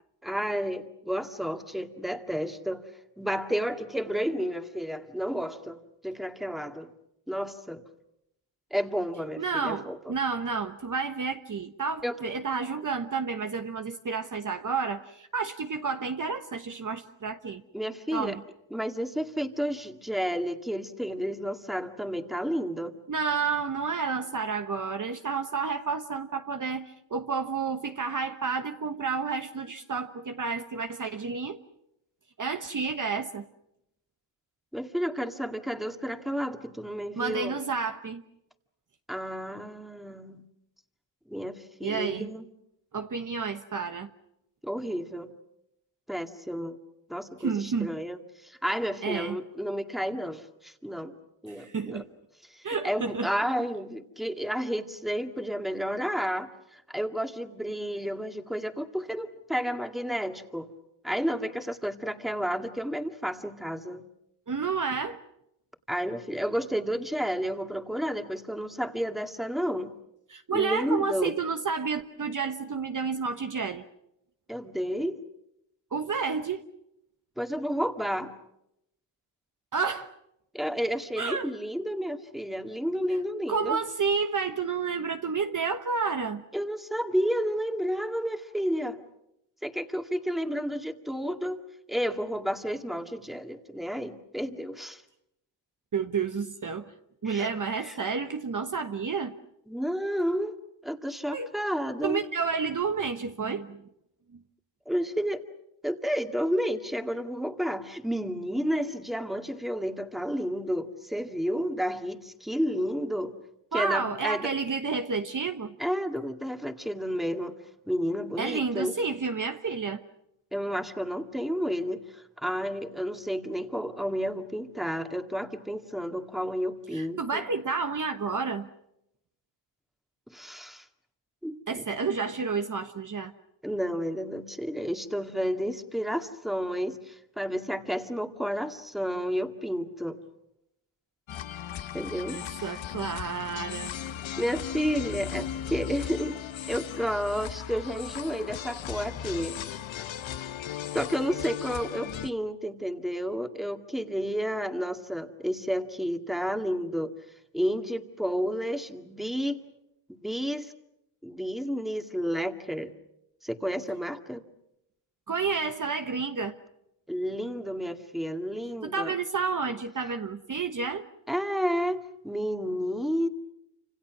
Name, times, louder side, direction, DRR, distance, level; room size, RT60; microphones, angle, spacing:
voice 1, 0.2-2.9 3.2-6.9 7.3-7.8 8.7-10.0 12.0-12.2 17.7-18.4 18.7-22.9 34.7-37.6 39.1-40.4 41.3-42.5 44.6-45.3 46.1-46.8 47.1-51.2 51.4-52.0 52.5-60.7 61.0-64.0 65.9-69.9 70.5-71.3 74.5-75.2 77.4-78.3 80.5-83.8 86.5-89.0 89.6-91.6 91.9-95.0 97.2-97.5 97.8-98.0 99.7-100.6 100.8-102.2 104.9-105.4 105.8-113.3 113.7-114.5 115.8-117.6 117.9-118.9 120.5-127.5 130.3-130.9 131.4-131.6 133.6-140.2 141.9-142.7 144.4-146.4 146.7-149.6 150.9-157.1 157.5-159.6 160.2-160.7 161.2-162.9 163.4-164.4 167.1-169.1 171.3-173.3, equal, ahead, 6 dB, 2.0 m, -31 dB
voice 2, 9.4-17.6 18.1-18.4 23.1-31.6 32.4-33.4 37.2-38.2 41.8-42.3 42.9-44.1 47.4-47.9 49.0-49.4 51.5-52.0 52.6-53.3 64.5-65.2 70.3-73.8 75.9-76.6 79.7-80.1 81.2-81.5 83.5-86.4 95.9-96.9 97.2-99.4 101.3-101.5 102.0-103.8 113.7-115.7 118.4-120.0 126.9-128.7 131.7-133.3 142.3-143.9 165.3-166.6 168.8-171.0, right 5 dB, 40° right, 7 dB, 1.2 m, -30 dB
sound 1, 141.3-152.3, left 10 dB, 80° left, 1.0 m, -37 dB
29.0 x 26.5 x 6.1 m, 0.80 s
cardioid pair, 95°, 46 cm